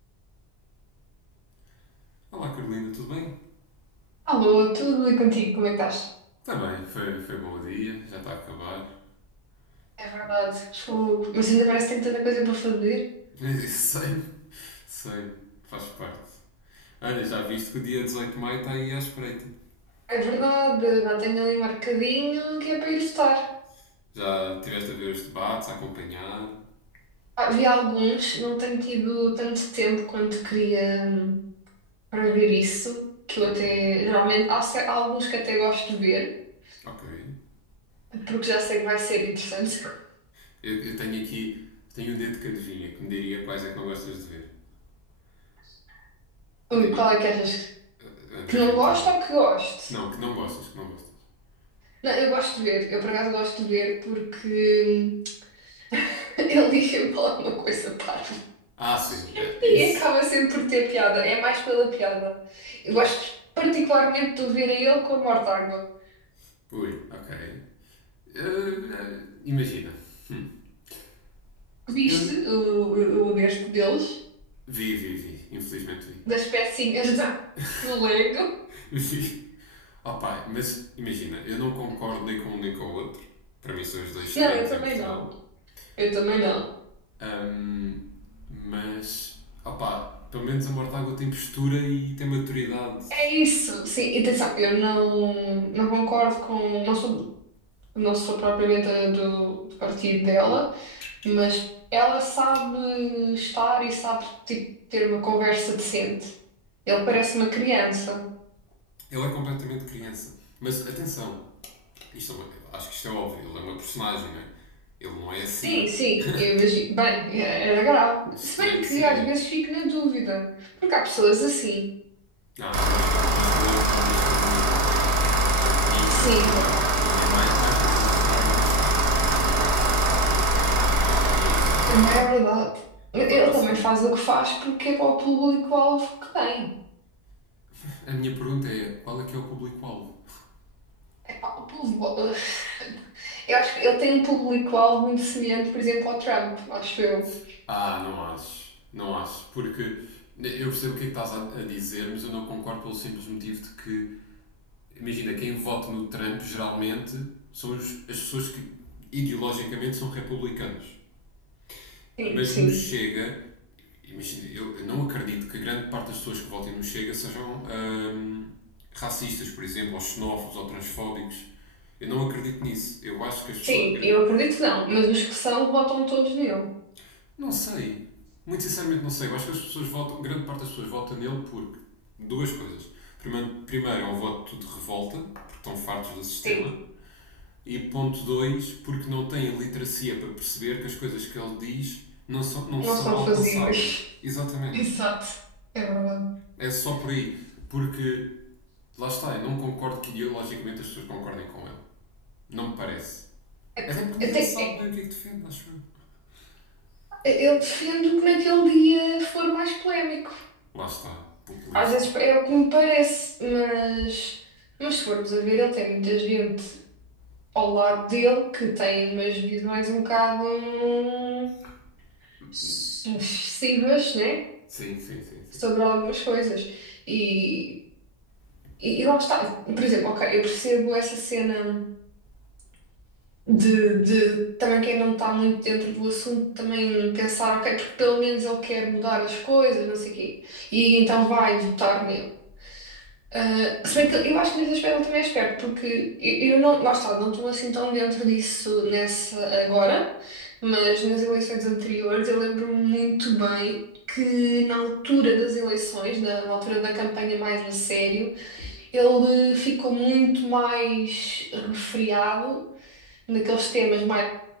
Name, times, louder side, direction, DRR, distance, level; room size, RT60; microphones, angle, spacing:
voice 1, 2.3-3.4 6.5-8.9 13.4-15.4 15.6-16.4 16.7-19.5 24.1-26.6 33.4-33.8 36.8-37.4 40.3-41.7 41.9-44.5 46.7-47.1 48.0-49.1 49.9-51.0 58.8-60.0 66.4-68.0 68.3-70.5 70.9-71.1 72.0-72.4 74.7-76.2 77.6-78.1 78.7-83.3 83.6-85.2 85.8-85.9 87.2-88.0 88.3-93.2 101.0-101.3 109.1-114.7 115.0-115.8 116.2-116.5 118.4-119.3 122.6-125.2 125.9-126.8 127.0-129.0 131.3-132.3 133.2-133.9 137.7-140.5 147.3-147.4 147.7-154.2 154.9-161.0 161.7-163.5 164.0-168.5 168.9-174.1 177.0-178.0 178.5-181.8 182.2-186.8 187.0-187.4 187.7-193.9 194.2-194.8 196.6-198.4 198.9-201.8 202.5-203.2 203.9-205.8 206.3-206.6 210.7-211.9 221.6-221.8 222.4-222.8 224.7-225.6 244.0-244.2 258.6-258.8, left 3 dB, 75° left, 1 dB, 0.9 m, -32 dB
voice 2, 4.3-6.1 10.0-13.0 20.1-23.5 27.4-31.4 32.1-33.0 33.3-36.3 36.7-36.8 38.2-39.9 46.7-47.7 48.5-49.9 52.0-55.1 55.6-58.4 59.3-65.8 71.9-74.2 76.3-77.4 77.8-78.5 84.3-85.3 86.0-86.7 93.1-97.2 97.9-101.6 101.9-104.6 104.9-106.3 106.9-108.3 115.6-121.9 126.1-126.5 131.9-132.7 133.1-136.1 136.3-136.7 141.2-147.6 162.2-162.8 173.6-176.7 186.4-186.6 192.8-194.0 194.7-195.4 195.7-196.3 203.8-203.9 204.2-204.7 207.2-210.4 211.7-214.4 214.8-216.7 217.5-221.5 222.5-224.4 225.6-227.6 228.8-231.8 233.5-242.3 242.6-243.0 243.3-253.8 254.1-264.2, right 3 dB, 30° right, -3 dB, 0.8 m, -23 dB
sound 1, 122.7-132.2, right 1 dB, 80° right, 0.8 m, -22 dB
2.4 x 2.3 x 3.6 m, 0.70 s
omnidirectional pair, 1.1 m